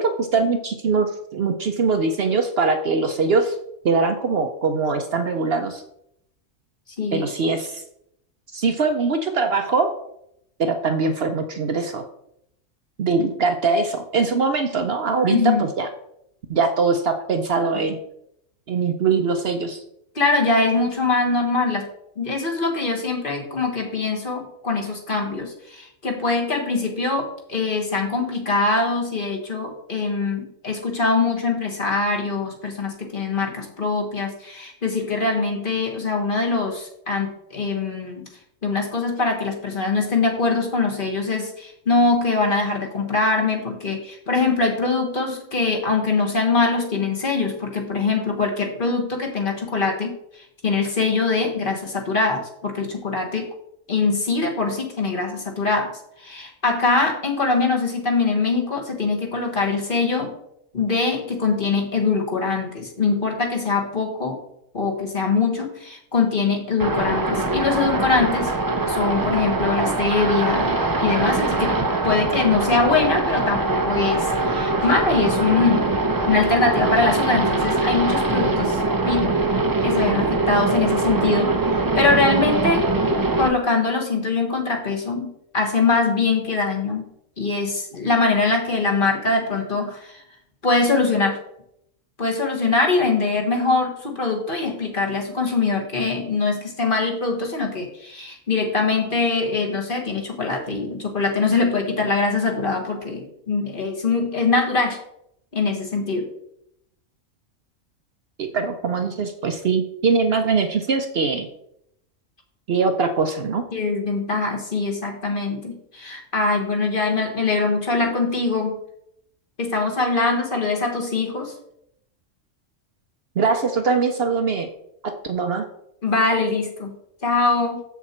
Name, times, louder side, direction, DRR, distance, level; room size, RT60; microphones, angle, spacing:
voice 1, 0.0-3.6 3.8-5.8 7.1-7.8 8.5-9.9 10.6-12.1 13.0-15.9 16.5-18.0 18.7-19.8 108.4-111.5 112.7-113.6 123.4-124.7 125.0-125.7, right 4 dB, 55° right, 6 dB, 0.8 m, -22 dB
voice 2, 7.0-7.3 15.3-15.6 20.1-21.9 22.2-38.2 38.6-50.2 50.6-53.5 53.9-55.9 56.2-60.3 60.7-64.4 64.7-68.5 68.9-71.7 72.0-75.9 76.3-79.3 79.8-82.8 83.4-85.3 85.5-87.0 87.4-90.2 90.6-91.4 92.2-105.0 105.5-106.3 113.7-118.7 119.6-121.5 126.0-126.9 127.2-127.8, left 3 dB, 40° left, 1 dB, 1.6 m, -22 dB
sound 1, 66.8-83.5, right 2 dB, 25° right, 0.5 m, -22 dB
7.1 x 7.1 x 4.3 m, 0.76 s
omnidirectional pair, 1.3 m